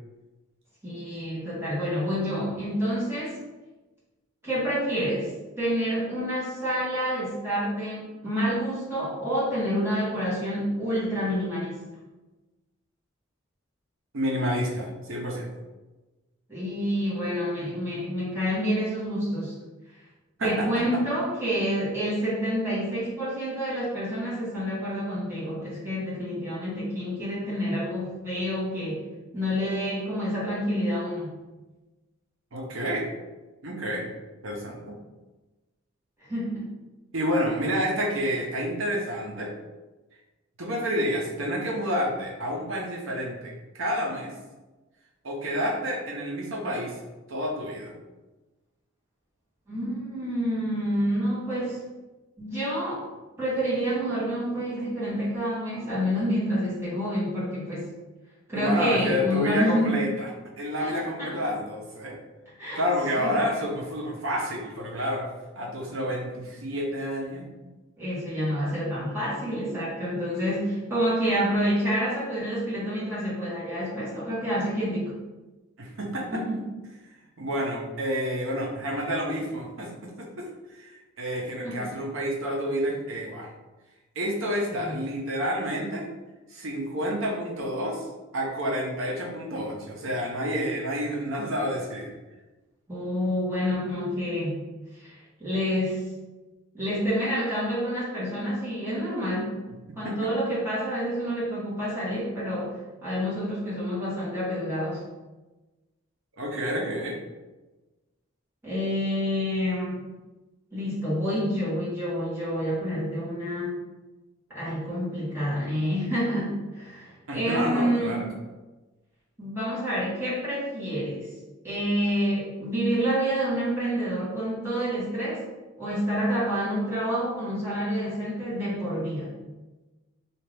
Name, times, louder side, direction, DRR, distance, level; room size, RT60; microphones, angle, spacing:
voice 1, 0.8-3.4 4.4-11.8 16.5-19.6 20.4-29.1 29.3-31.3 36.2-36.7 49.7-51.8 52.4-53.1 53.4-57.9 58.5-60.0 60.8-61.4 62.6-62.8 63.2-63.4 68.0-75.1 76.3-76.6 81.6-81.8 84.7-85.0 92.9-94.6 95.0-96.1 96.7-99.6 99.9-105.0 108.6-110.0 110.7-113.8 114.5-118.2 119.4-121.3 121.6-125.4 125.8-129.4, equal, 10° right, -10 dB, 1.2 m, -28 dB
voice 2, 14.1-15.5 20.4-20.7 32.5-33.1 33.6-34.1 34.4-35.0 37.1-39.5 40.6-44.3 45.2-47.0 47.3-47.9 58.5-60.3 60.6-62.2 62.8-67.5 75.8-76.4 77.4-80.5 80.7-83.5 84.2-86.1 86.5-88.0 88.3-92.1 99.9-100.3 106.4-107.2 117.3-118.3, equal, 85° right, -1 dB, 0.7 m, -29 dB
2.8 x 2.4 x 3.3 m, 1.1 s
head